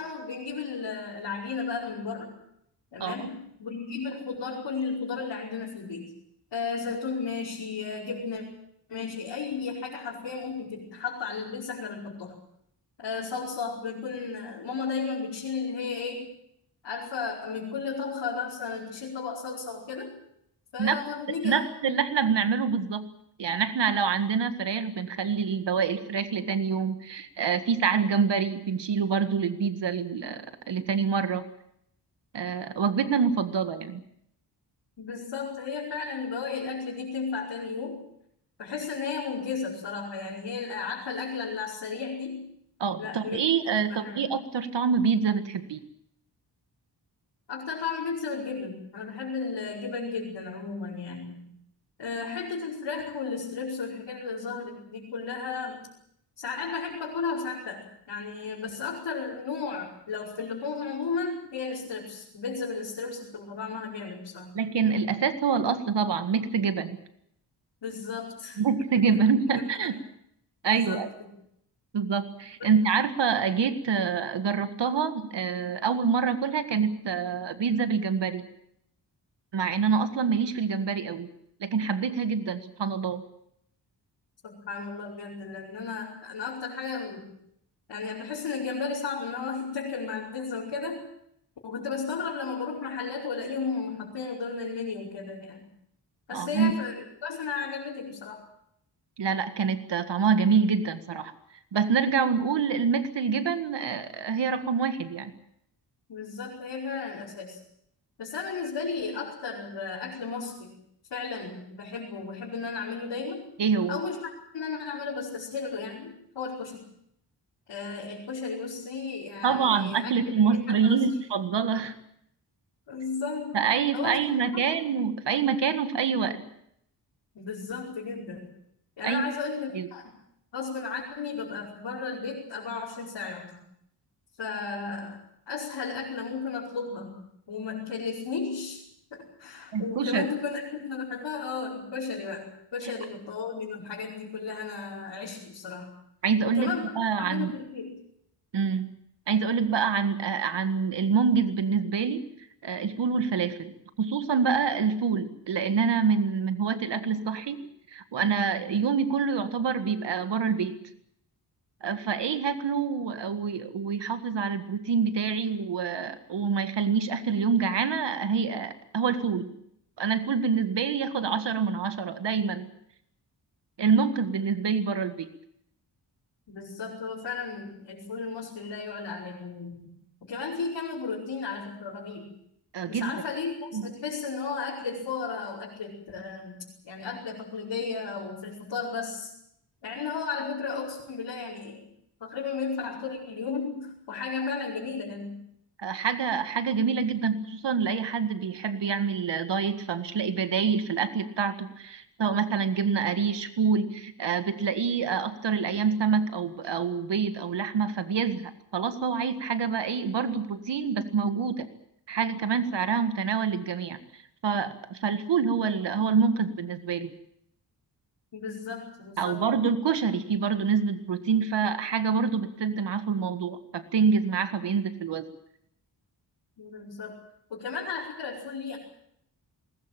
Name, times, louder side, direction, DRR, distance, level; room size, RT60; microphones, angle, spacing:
voice 1, 0.0-2.3 2.9-6.1 6.5-8.4 8.9-12.4 13.0-16.3 16.8-20.1 20.7-22.0 35.0-38.0 38.6-42.5 43.0-43.4 43.9-44.2 47.5-51.5 52.0-55.9 56.4-64.5 67.8-68.6 69.8-69.9 70.6-71.0 72.6-72.7 84.4-87.3 87.9-91.0 91.6-95.7 96.3-98.4 106.1-107.6 108.2-110.7 111.1-113.4 113.9-116.9 117.7-121.2 122.9-123.6 123.9-124.2 124.5-124.7 127.4-128.5 129.0-130.1 130.5-133.6 134.4-135.2 135.5-138.8 139.1-145.9 146.4-146.9 147.2-148.0 176.5-180.0 180.3-182.3 182.9-189.3 189.8-191.8 192.2-195.4 218.3-219.4 226.6-227.1 227.5-228.8, left 5 dB, 85° left, -5 dB, 5.2 m, -34 dB
voice 2, 21.4-23.1 23.4-31.4 32.3-34.0 42.8-45.8 64.6-67.0 68.6-70.0 70.6-71.1 71.9-78.4 79.5-81.3 81.6-83.2 96.3-96.7 99.2-101.3 101.7-105.3 113.6-114.0 119.4-121.9 123.5-126.4 129.0-129.2 129.7-129.9 139.7-140.3 146.2-147.5 148.5-148.9 149.3-152.2 152.6-153.7 154.0-160.8 161.8-169.5 170.0-172.7 173.8-175.3 182.7-183.1 183.7-183.9 195.8-211.7 212.1-214.0 214.4-217.1 219.2-225.3, right 6 dB, 80° right, 10 dB, 1.8 m, -26 dB
21.0 x 20.0 x 8.9 m, 0.74 s
wide cardioid pair, 110°, 42 cm